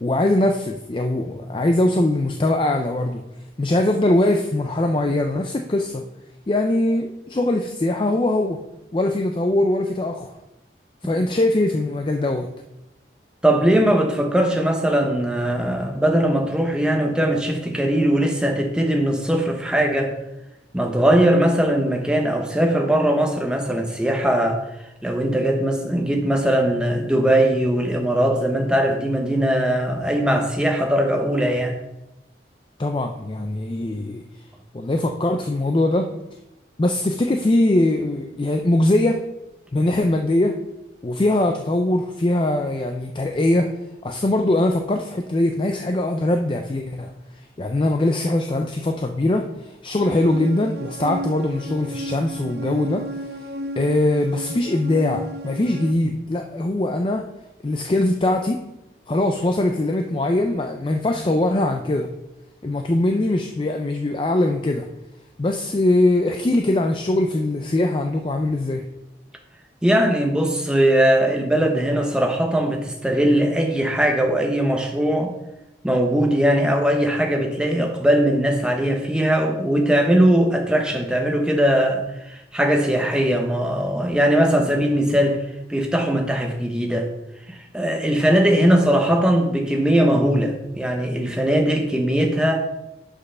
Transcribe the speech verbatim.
وعايز انفذ يعني، عايز اوصل لمستوى اعلى برضه. مش عايز افضل واقف في مرحله معينه نفس القصه. يعني شغلي في السياحه هو هو، ولا في تطور ولا في تاخر. فانت شايف ايه في المجال دوت؟ طب ليه ما بتفكرش مثلا، آه، بدل ما تروح يعني وتعمل شيفت كارير ولسه هتبتدي من الصفر في حاجة، ما تغير مثلا المكان او سافر بره مصر مثلا سياحة. لو انت جيت مثلا جيت مثلا دبي والامارات، زي ما انت عارف دي مدينة قايمة على السياحة درجة اولى يعني. طبعا يعني، والله فكرت في الموضوع ده. بس تفتكر فيه يعني مجزيه من الناحيه الماديه، وفيها تطور، فيها يعني ترقيه؟ اصل برضو انا فكرت في الحته ديت، أنا عايز حاجه اقدر ابدع فيها. يعني انا مجال السياحه اشتغلت فيه فتره كبيره، الشغل حلو جدا، بس تعبت برضو من الشغل في الشمس والجو ده. آه، بس مفيش ابداع، مفيش جديد. لا، هو انا السكيلز بتاعتي خلاص وصلت لليميت معين، ما, ما ينفعش اطورها عن كده. المطلوب مني مش بي... مش بيبقى اعلى من كده. بس آه، احكي لي كده عن الشغل في السياحه عندكم عامل ازاي؟ يعني بص، هي البلد هنا صراحة بتستغل أي حاجة وأي مشروع موجود يعني، أو أي حاجة بتلاقي إقبال من الناس عليها فيها وتعمله أتراكشن، تعمله كده حاجة سياحية. ما يعني مثلا على سبيل المثال بيفتحوا متاحف جديدة. آه، الفنادق هنا صراحة بكمية مهولة، يعني الفنادق كميتها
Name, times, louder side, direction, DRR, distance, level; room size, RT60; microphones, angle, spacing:
voice 1, 0.0-3.2 3.6-6.0 6.5-8.6 8.9-10.3 11.0-12.5 32.8-34.2 34.7-36.1 36.8-39.2 39.7-40.5 41.0-43.7 44.0-47.1 47.6-53.1 53.4-53.5 53.8-57.3 57.6-58.6 59.1-62.1 62.6-64.9 65.4-68.8, left 1 dB, 25° left, 4 dB, 0.4 m, -21 dB
voice 2, 13.4-20.1 20.7-24.6 25.0-31.8 69.8-75.3 75.8-82.0 82.3-85.4 85.7-87.1 87.5-92.7, right 1 dB, 5° right, 2 dB, 0.8 m, -20 dB
sound 1, 50.0-55.9, right 1 dB, 60° right, 0.5 m, -33 dB
6.2 x 5.4 x 5.5 m, 0.91 s
head